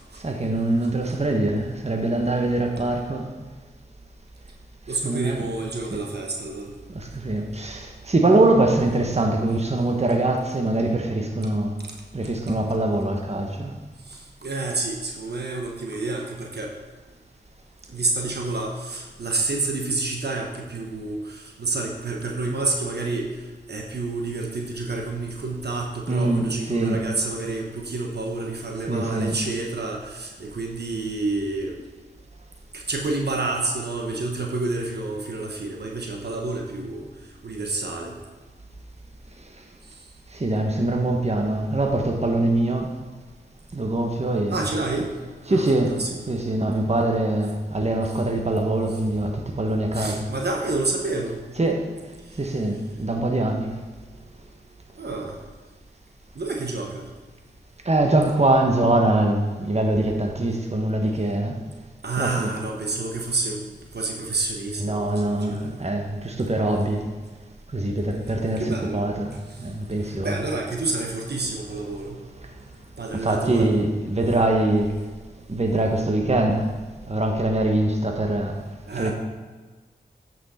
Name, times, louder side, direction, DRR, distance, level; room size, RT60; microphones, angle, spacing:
voice 1, 0.2-3.3 5.0-5.5 5.9-6.0 6.9-11.7 12.1-13.7 26.1-27.1 28.9-29.4 40.3-42.9 43.7-44.6 45.5-46.0 46.3-50.2 51.6-51.9 52.4-53.7 57.8-61.6 62.2-62.5 64.8-67.1 67.7-70.4 71.3-71.5 73.1-75.0 75.5-76.7 77.1-78.6 78.9-79.1, right 2 dB, 35° right, 3 dB, 1.2 m, -23 dB
voice 2, 4.9-6.7 14.1-16.7 17.9-23.3 23.7-31.8 32.7-37.1 37.4-38.2 44.5-45.1 45.5-46.2 49.9-51.4 55.0-55.4 56.3-57.1 62.0-65.8 68.6-69.1 70.2-72.2 73.0-73.7 78.9-79.1, right 3 dB, 65° right, 1 dB, 1.1 m, -29 dB
8.8 x 6.1 x 4.2 m, 1.3 s
cardioid pair, 40°, 18 cm